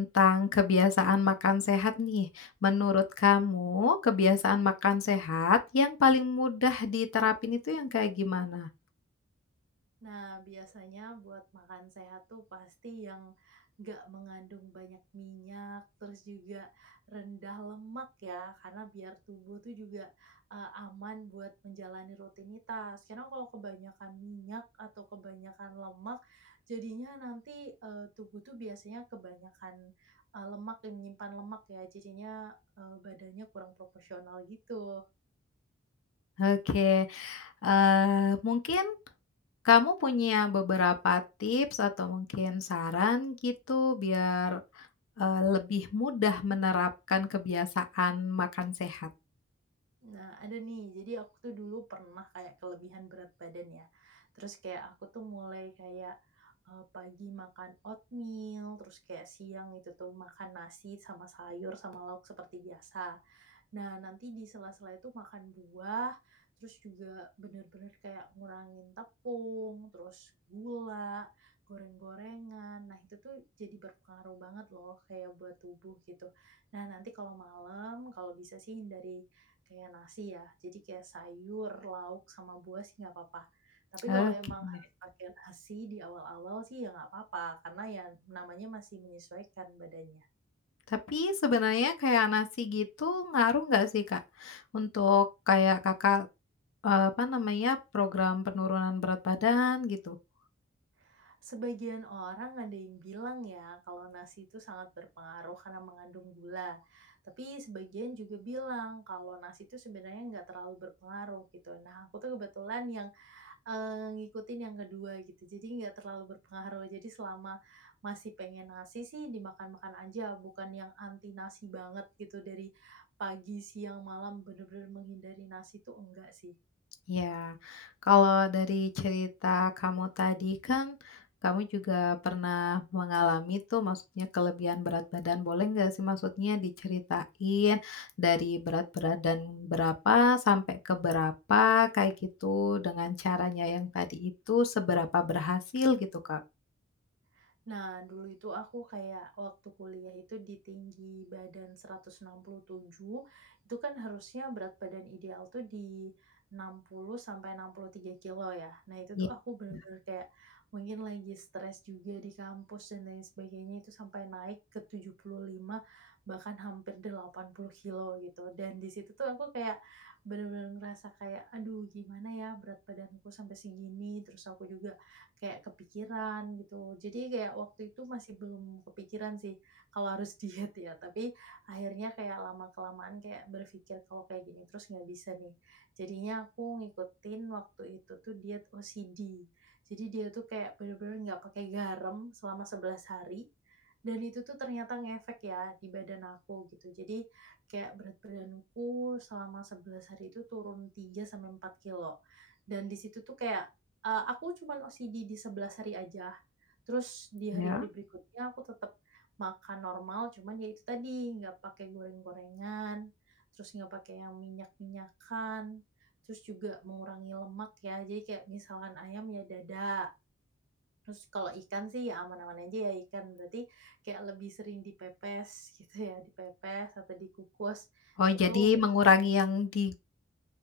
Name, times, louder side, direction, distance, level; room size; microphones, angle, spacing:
voice 1, 0.0-8.7 36.4-39.0 39.6-44.6 45.2-49.1 84.1-84.3 84.6-84.8 90.9-96.3 96.8-100.2 127.1-142.1 142.4-146.4 159.2-159.3 207.5-207.8 228.2-230.0, left 5 dB, 80° left, 0.4 m, -28 dB
voice 2, 10.0-29.9 30.3-35.0 50.0-90.2 101.1-126.5 147.4-156.1 156.5-193.5 194.0-203.7 204.0-206.4 206.9-208.0 208.3-213.1 213.6-215.8 216.3-220.1 221.1-228.8, right 4 dB, 65° right, 0.6 m, -42 dB
2.4 x 2.2 x 2.6 m
head